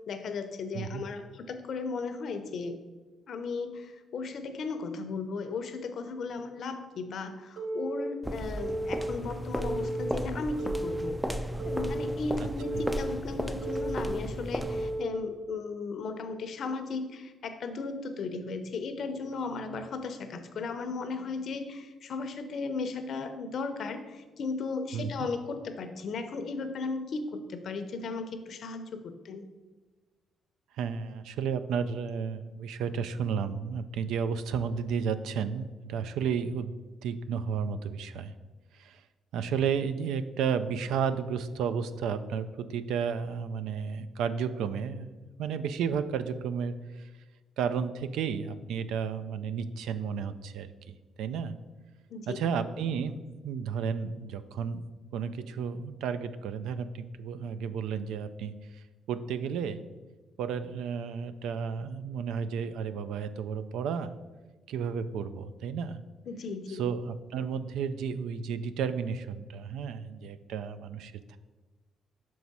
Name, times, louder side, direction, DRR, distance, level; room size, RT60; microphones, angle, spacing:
voice 1, 0.1-2.8 3.3-29.5 52.1-52.4 66.3-66.8, left 4 dB, 60° left, 8 dB, 0.6 m, -36 dB
voice 2, 0.7-1.1 24.9-25.3 30.8-36.7 37.0-38.3 38.7-39.0 39.3-45.1 45.4-47.1 47.6-51.6 52.3-54.8 55.1-59.8 60.4-64.1 64.7-66.0 66.7-71.4, right 6 dB, 85° right, 12 dB, 0.3 m, -32 dB
Telephone, 7.6-8.1 8.6-9.1 9.6-10.1 10.6-11.1 11.6-12.1 12.6-13.1 13.6-14.1 14.6-15.1, right 1 dB, 50° right, 2.0 m, -34 dB
sound 1, 8.2-15.1, equal, 5° right, 0.3 m, -35 dB
5.9 x 4.7 x 4.1 m, 1.3 s
cardioid pair, 90°, 0 cm